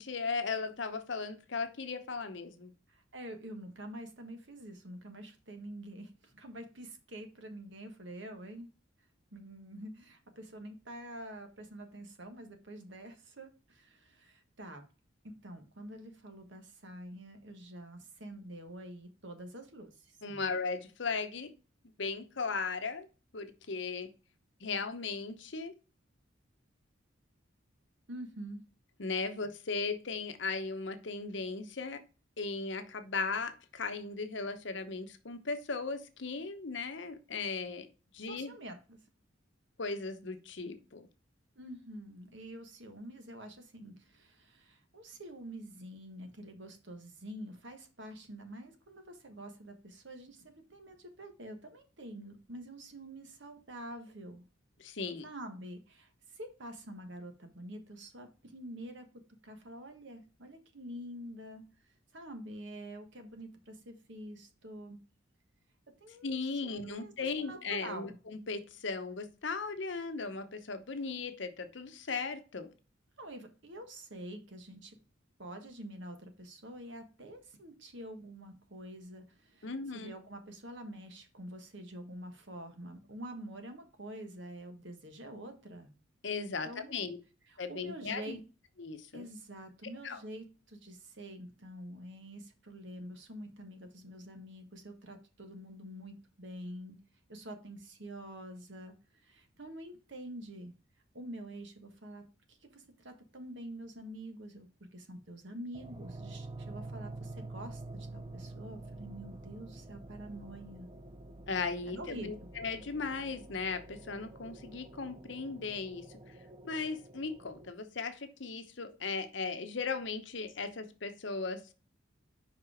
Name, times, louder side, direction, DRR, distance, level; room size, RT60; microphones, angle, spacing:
voice 1, 0.0-2.7 20.2-21.5 22.0-23.1 23.3-24.1 24.6-25.7 29.0-32.0 32.4-37.9 38.1-38.5 39.8-41.1 54.8-55.3 66.2-72.7 79.6-80.1 86.2-87.2 87.6-88.4 88.8-89.3 90.0-90.2 111.5-116.0 116.6-121.7, left 4 dB, 65° left, 9 dB, 0.9 m, -37 dB
voice 2, 2.9-8.7 9.3-14.8 15.2-20.4 28.1-28.6 38.2-39.0 41.5-54.4 55.2-59.1 59.4-65.0 66.0-68.2 73.2-75.0 75.4-85.9 86.6-87.1 87.5-88.4 89.1-97.0 97.3-100.7 101.1-110.9 111.9-112.5, right 1 dB, 65° right, 6 dB, 1.4 m, -47 dB
sound 1, 105.7-117.7, right 2 dB, 25° right, 0.4 m, -48 dB
5.3 x 4.8 x 4.9 m, 0.34 s
head